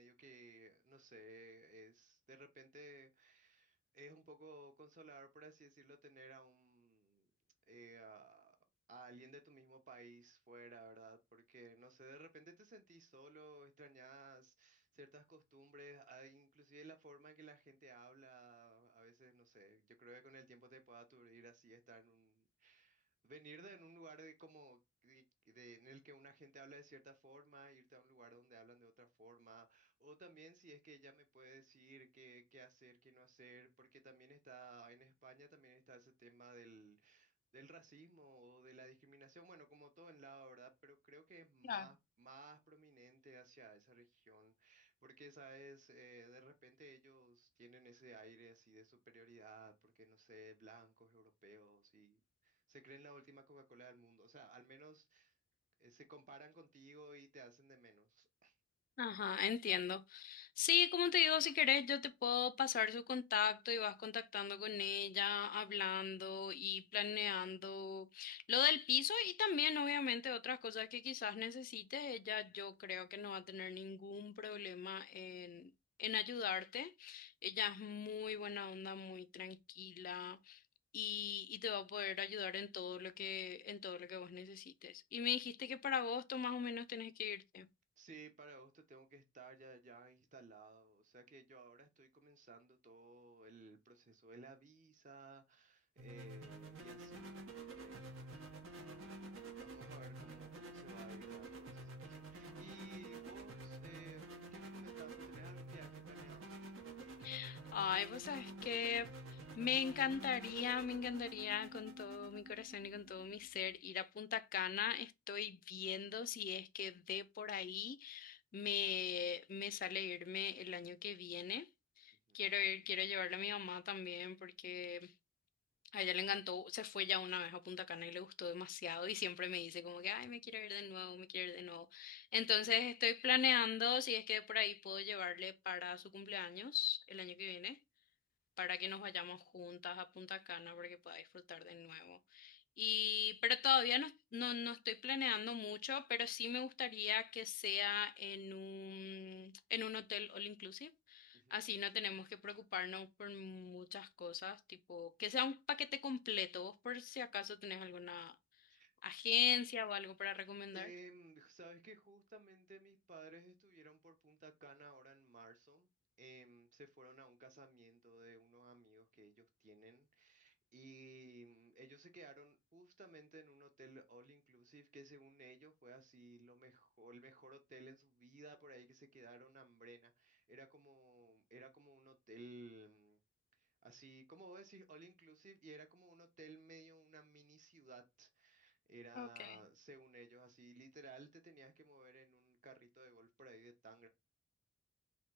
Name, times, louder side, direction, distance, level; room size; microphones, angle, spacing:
voice 1, 0.0-7.3 7.7-8.6 8.9-55.3 55.8-58.5 88.0-97.4 97.8-98.3 99.6-106.6 122.3-122.4 151.3-151.6 158.7-158.9 159.2-159.4 160.7-165.9 166.2-183.2 183.6-194.1, right 2 dB, 40° right, 0.7 m, -58 dB
voice 2, 59.0-75.7 76.0-80.6 80.9-87.7 107.2-109.1 109.5-121.7 122.0-125.1 125.9-137.8 138.6-158.3 159.0-160.9 189.2-189.6, left 8 dB, 45° left, 0.3 m, -39 dB
sound 1, 96.0-113.7, right 2 dB, 85° right, 1.0 m, -51 dB
3.5 x 2.6 x 4.5 m
head